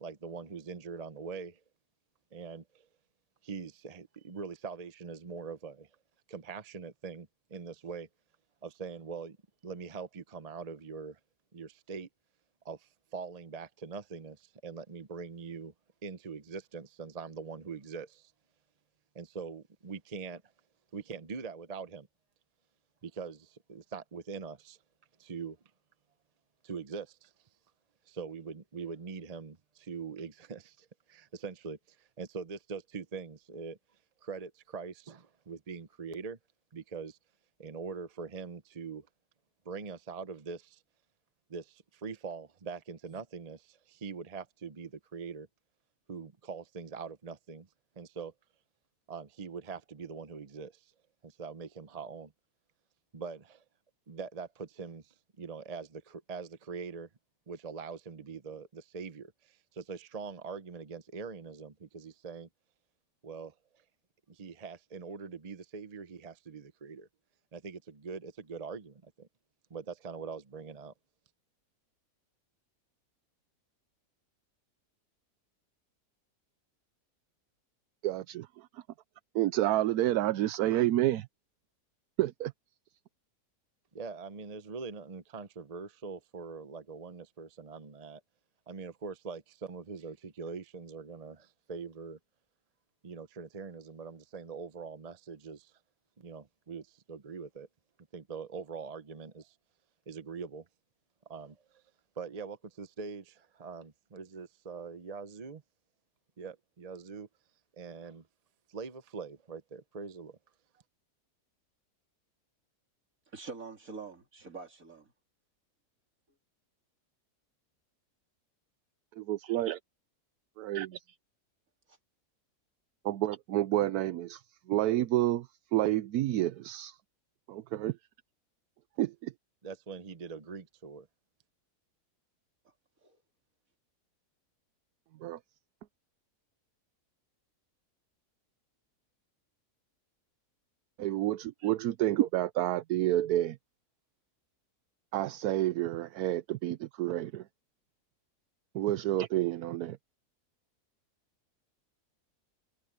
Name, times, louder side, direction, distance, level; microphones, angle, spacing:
voice 1, 0.0-1.5 2.3-2.6 3.4-5.9 6.3-8.1 8.6-9.4 9.6-11.1 11.5-12.1 12.6-12.8 13.1-14.4 14.6-15.7 16.0-18.2 19.1-20.4 20.9-22.1 23.0-24.8 25.2-25.6 26.6-27.3 28.1-30.7 31.1-31.8 32.2-33.8 34.2-36.4 36.7-37.2 37.6-39.0 39.7-40.8 41.5-43.6 43.9-45.5 46.1-47.7 48.0-48.3 49.1-50.7 51.2-52.3 53.1-53.6 54.1-55.0 55.4-57.1 57.5-59.3 59.8-62.5 63.2-63.5 64.4-67.1 67.5-69.3 69.7-70.9 83.9-88.2 88.7-92.2 93.0-95.7 96.2-97.7 98.1-99.4 100.1-100.6 101.3-101.5 102.2-105.6 106.4-107.3 107.8-108.2 108.7-110.3 129.6-131.1, right 5 dB, 30° right, 0.8 m, -42 dB
voice 2, 78.0-78.5 79.3-81.3 82.2-82.5 119.3-119.8 120.6-121.0 123.0-124.4 124.7-125.5 125.7-127.0 127.5-128.0 129.0-129.3 135.2-135.4 141.0-143.6 145.1-147.4 148.7-150.0, right 14 dB, 75° right, 1.1 m, -29 dB
voice 3, 113.3-115.1 121.9-122.0 133.0-133.2, right 4 dB, 60° right, 3.4 m, -45 dB
omnidirectional pair, 1.7 m